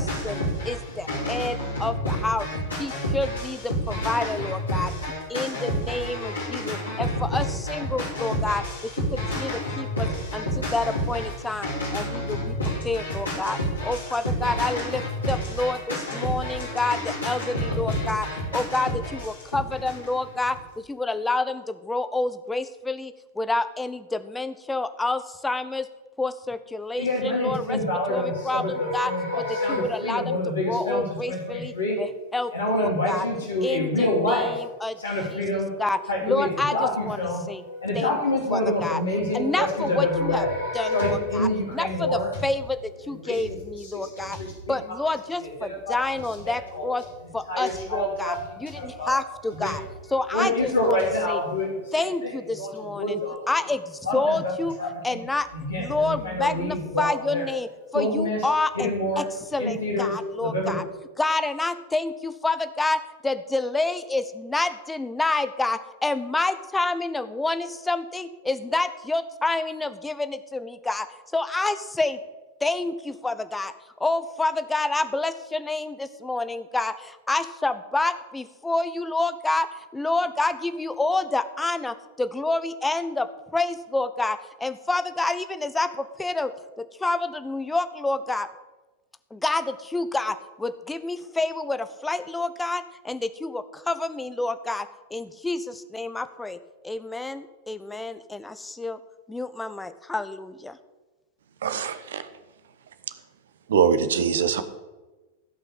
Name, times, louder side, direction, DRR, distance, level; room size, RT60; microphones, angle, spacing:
voice 1, 0.0-20.1 27.0-32.0 32.5-34.7 35.0-35.8 36.1-42.4 43.0-45.0 45.4-46.0 46.4-46.9 47.5-49.2 49.5-49.8 50.3-53.4 54.0-54.5 54.8-55.2 55.5-57.5 57.8-58.4 58.7-59.2 59.6-60.1 60.4-60.8, left 1 dB, 80° left, -5 dB, 3.0 m, -28 dB
voice 2, 0.7-1.5 1.8-2.5 2.8-4.9 5.3-10.1 10.3-10.4 10.7-12.5 12.8-13.6 13.8-15.0 15.3-18.3 18.5-25.9 26.2-27.8 28.1-29.1 29.7-30.4 30.6-33.3 33.6-34.9 35.8-37.6 37.9-38.2 38.5-39.0 39.3-40.4 40.7-44.4 44.7-47.0 47.3-49.8 50.1-51.0 51.3-51.4 51.9-53.2 53.5-54.7 55.0-55.5 55.8-57.7 57.9-59.2 59.5-60.8 61.2-71.1 71.3-72.2 72.6-73.7 74.0-79.7 79.9-83.3 83.5-86.5 86.8-88.5 89.3-96.6 96.8-99.0 99.3-100.8, left 2 dB, 10° left, 11 dB, 0.9 m, -28 dB
voice 3, 101.6-102.2 103.7-104.6, right 7 dB, 65° right, 12 dB, 0.9 m, -22 dB
15.5 x 5.7 x 8.2 m, 1.2 s
figure-of-eight pair, 90°, 0 cm